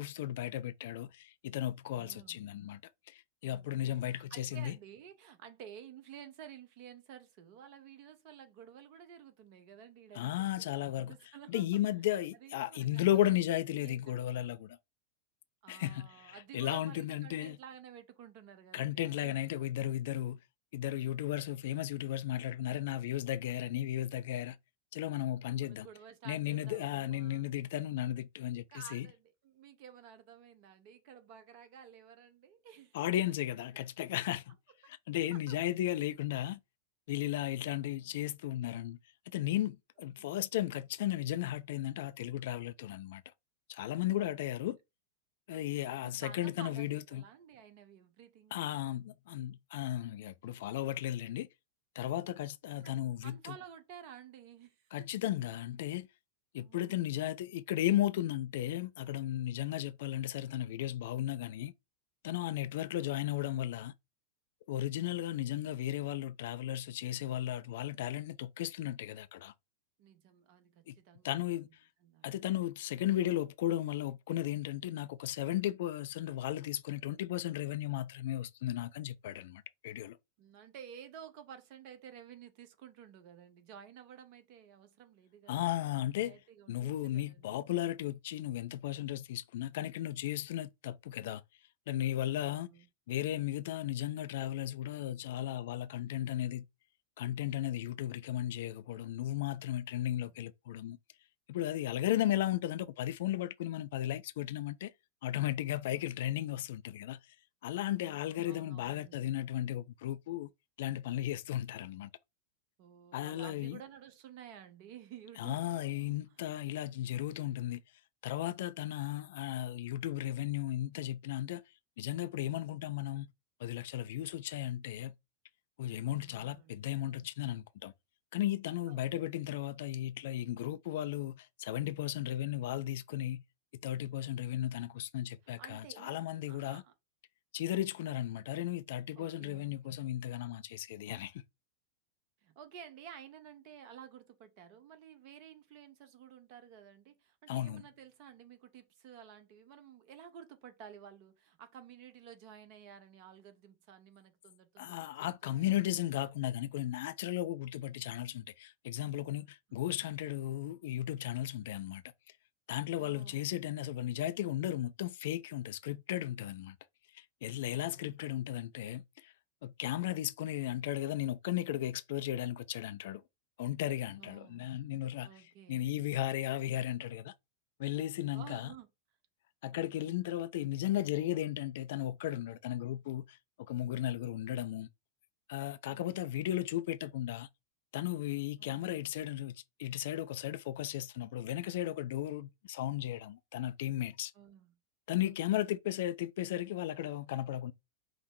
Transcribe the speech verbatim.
Proofs తోటి బయట పెట్టాడో ఇతను హ్మ్. ఒప్పుకోవాల్సొచ్చిందన్నమాట. ఇగ అప్పుడు నిజం అంతే బయటకొచ్చేసింది. అండి. అంటే ఇన్‌ఫ్లుయెన్సర్, ఇన్‌ఫ్లుయెన్సర్స్ వాళ్ళ వీడియోస్ వల్ల గొడవలు గూడా జరుగుతున్నాయి గదండీ! ఈడ ఆ! రీసెంట్‌గా చాలా వరకు. న్యూస్‌లో అంటే ఈ మధ్య అది గూడా ఆహ్, మనకు ఇందులో గూడా గమనించే నిజాయితీ లేదు ఈ విషయమే. గొడవలలో గూడా. ఆ! అది ఎలా గూడా మంచి ఉంటుందంటే కంటెంట్ లాగానే పెట్టుకుంటున్నారు గదండీ కంటెంట్ అసలు. లాగానే అయితే ఒక ఇద్దరు, ఇద్దరు, ఇద్దరు యూట్యూబర్స్ ఫేమస్ యూట్యూబర్స్ మాట్లాడుకున్నారు. "నా వ్యూస్ దగ్గేయరా, నీ వ్యూస్ దగ్గేయరా, చలో మనం ఓ పని మనం చేద్దాం. గొడవ నేను స్టార్ట్ నిన్ను ది చేద్దాము. ఆహ్, ఆ! నేను నిన్ను తిడతాను, నన్ను తిట్టు" అని చెప్పేసి కాదండి. మీకేమైనా అర్థమైందా అండి? ఇక్కడ బకరాగాళ్ళెవరండి? ఆడియన్సే గదా! ఖచ్చితంగా. అంటే నిజాయితీగా లేకుండా వీళ్ళిలా ఇట్లాంటివి హ్మ్. చేస్తూ ఉన్నారన్ అయితే నేను ఫస్ట్ టైమ్ ఖచ్చితంగా నిజంగా హర్ట్ అయిందంటే ఆ తెలుగు ట్రావెలర్‌తోననమాట. చాలా మంది గూడా హర్ట్ అయ్యారు. ఆహ్, ఈ ఆ బాగా సెకండ్ తన ఫాలో వీడియోస్‌తో చేసేవాళ్ళా అండి ఆయనవి ఎవ్రీథింగ్? ఆ! అన్ ఆ! ఎప్పుడు ఫాలో అవ్వట్లేదులెండి. తర్వాత ఖచ్చిత తను విత్ అన్‌ఫాలో కొట్టారా అండి? ఖచ్చితంగా. అంటే ఎప్పుడైతే హ్మ్. నిజాయితీ ఇక్కడ ఏమవుతుందంటే అక్కడ నిజంగా చెప్పాలంటే సరే తన వీడియోస్ బాగున్నా గానీ, తను ఆ నెట్‌వర్క్‌లో జాయిన్ అవ్వడం వల్ల ఒరిజినల్‌గా నిజంగా వేరే వాళ్ళు ట్రావెలర్స్ చేసే వాళ్ళ వాళ్ళ టాలెంట్‌ని తొక్కేస్తున్నట్టే గదా! అక్కడ. నిజం. అది ఇ ఖచ్చితంగా తను అండి. నిజంగా. అయితే తను సెకండ్ వీడియోలో ఒప్పుకోవడం వల్ల ఒప్పుకున్నదేంటంటే నాకొక డెబ్బై శాతం వాళ్ళు తీసుకొని ఇరవై శాతం రెవెన్యూ మాత్రమే వస్తుంది నాకని చెప్పాడన్నమాట వీడియోలో. హ్మ్. అంటే ఏదో ఒక పర్సెంట్ అయితే రెవెన్యూ తీసుకుంటుండు గదండీ! జాయిన్ అవ్వడం అయితే అవసరం లేదు ఆ! గదా! అంటే నిజాయితీగా నువ్వు ఉండొచ్చు నీకు గదండీ! పాపులారిటీ వచ్చి నువ్వెంత పర్సెంటేజ్ తీసుకున్నా, కానీ ఇక్కడ నువ్వు చేస్తున్నది తప్పు కదా! అంటే నీ వల్ల హ్మ్. వేరే మిగతా నిజంగా ట్రావెలర్స్ గూడా చాలా వాళ్ళ కంటెంట్ అనేది కంటెంట్ అనేది యూట్యూబ్ రికమెండ్ చేయకపోవడం, నువ్వు మాత్రమే ట్రెండింగ్‌లోకెళ్ళిపోవడం. ఇప్పుడు అది అల్గారిథం ఎలా ఉంటదంటే ఒక పది ఫోన్‌లు పట్టుకొని మనం పది లైక్స్ కొట్టినామంటే ఆటోమేటిక్‌గా పైకి ట్రెండింగ్ వస్తుంటది గదా! అలాంటి ఆల్గారిథంని బాగా అవునవునండి. చదివినటువంటి ఒక గ్రూపు ఇలాంటి పనులు చేస్తూ ఉంటారనమాట. ఓహ్! అలా అవి గూడా నడుస్తున్నాయా అండి ఆ! యూట్యూబ్‌లో? ఇంత ఇలా జరుగుతూ ఉంటుంది. తర్వాత తన ఆహ్, యూట్యూబ్ రెవెన్యూ ఇంత చెప్పినా అంటే నిజంగా ఇప్పుడు ఏమనుకుంటాం మనం పది లక్షల వ్యూస్ వచ్చాయంటే ఓ అమౌంట్ చాలా హ్మ్. పెద్ద అమౌంట్ వచ్చిందని అనుకుంటాం. కానీ తను బయటపెట్టిన తర్వాత ఈ ఇట్లా ఈ గ్రూప్ వాళ్ళు డెబ్బై శాతం రెవెన్యూ వాళ్ళు తీసుకొని ఈ ముప్పై శాతం రెవెన్యూ తనకొస్తుందని చెప్పాక అంటే చాలా మంది గూడా ఆహ్, చీదరించుకున్నారనమాట. "అరే! నువ్వు ఈ ముప్పై శాతం ఓకే. రెవెన్యూ కోసం ఇంతగనమా చేసేది" అని. ఓకే అండి. ఆయననంటే అలా గుర్తుపట్టారు. మళ్ళీ వేరే ఇన్‌ఫ్లుయెన్సర్స్ గూడా ఉంటారు గదండీ! అంటే అవును. ఏమన్నా తెలుసా అండి మీకు టిప్స్ అలాంటివి? మనం ఎలా గుర్తుపట్టాలి వాళ్ళు ఆ కమ్యూనిటీలో జాయిన్ అయ్యారని ఆల్గోరిథమ్స్ అన్నీ మనకు తొందర తొందరగా ఆహ్, ఆ చెప్తున్నాయని? కమ్యూనిటిజం గాకుండా గాని కొన్ని నేచురల్‌గా ఒక గుర్తుపట్టే ఛానెల్స్ ఉంటాయి. ఎగ్జాంపుల్ కొన్ని గోస్ట్ హంటెడ్ యూట్యూబ్ ఛానెల్స్ ఉంటాయన్నమాట. దాంట్లో వాళ్ళు ఓహ్! చేసేటియన్నీ అసలు నిజాయితీగా ఉండరు. మొత్తం ఫేకే ఉంటది. స్క్రిప్టెడ్ ఉంటదన్నమాట. ఎట్లా ఎలా స్క్రిప్టెడ్ ఉంటదంటే కెమెరా తీసుకొని అంటాడు గదా! నేనొక్కడినే ఇక్కడికి ఎక్స్‌ప్లోర్ చేయడానికొచ్చాడంటాడు. ఒంటరిగా అంటాడు. ఓహ్! న నేను ర ఓకే. నేను ఈ విహారి, ఆ విహారి అంటాడు గదా! వెళ్ళేసినంక ఆహా! అక్కడికెళ్ళిన తర్వాత నిజంగా జరిగేదేంటంటే తను ఒక్కడున్నాడు. తన గ్రూపు ఒక ముగ్గురు, నలుగురు ఉండడము. ఆహ్, కాకపోతే ఆ వీడియోలో చూపెట్టకుండా తను ఈ హ్మ్. కెమెరా ఇటు సైడ్ నుంచి ఇటు సైడ్ ఒక సైడ్ ఫోకస్ చేస్తున్నప్పుడు వెనక సైడ్ ఒక డోర్ సౌండ్ చేయడం తన టీమ్‌మేట్స్. ఓహ్! తను ఈ కెమెరా తిప్పేసే తిప్పేసరికి వాళ్ళక్కడ కనపడకుండా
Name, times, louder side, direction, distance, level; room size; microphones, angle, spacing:
voice 1, 0.0-2.8 3.1-4.8 10.1-11.2 11.5-14.8 15.7-17.6 18.7-20.4 20.7-24.6 24.9-25.9 26.3-29.1 32.9-34.6 34.9-36.6 37.1-39.0 39.3-43.2 43.7-44.8 45.5-47.2 48.5-51.5 52.0-53.6 54.9-56.1 56.5-61.7 62.2-63.9 64.7-69.5 70.9-71.0 71.2-71.7 72.2-80.2 85.5-86.4 86.7-91.4 91.9-92.7 93.1-96.7 97.2-101.0 101.5-104.9 105.2-107.2 107.6-110.5 110.8-112.1 113.1-113.8 115.4-117.8 118.2-121.6 122.0-123.3 123.6-125.1 125.8-127.9 128.3-133.4 133.8-136.8 137.5-141.4 147.5-147.8 154.8-162.0 162.7-166.8 167.1-169.3 169.6-173.2 173.6-175.3 175.7-177.3 177.8-178.7 179.6-183.4 183.7-184.9 185.5-187.5 187.9-194.3 195.1-197.7, left 13 dB, 55° left, 0.3 m, -35 dB
voice 2, 2.0-2.5 3.4-11.8 12.4-13.4 13.8-14.6 15.6-19.4 25.5-27.5 28.7-33.0 35.3-35.6 37.6-38.1 40.2-40.4 43.9-44.3 44.6-44.7 45.5-48.8 52.8-55.1 56.6-56.9 70.0-71.7 72.0-72.3 80.4-85.9 86.2-87.6 92.4-92.9 100.1-100.3 102.2-102.4 105.9-106.2 108.0-109.4 112.8-116.4 126.0-127.0 128.9-129.1 135.4-136.9 139.2-140.1 142.4-156.0 159.7-159.8 163.0-163.5 167.7-168.2 174.2-174.7 175.2-176.0 178.3-178.9 179.7-180.1 185.9-186.4 188.6-189.1 194.3-194.7 195.2-195.6, right 9 dB, 45° right, 0.7 m, -53 dB
5.1 x 2.0 x 4.5 m
figure-of-eight pair, 90°, 0 cm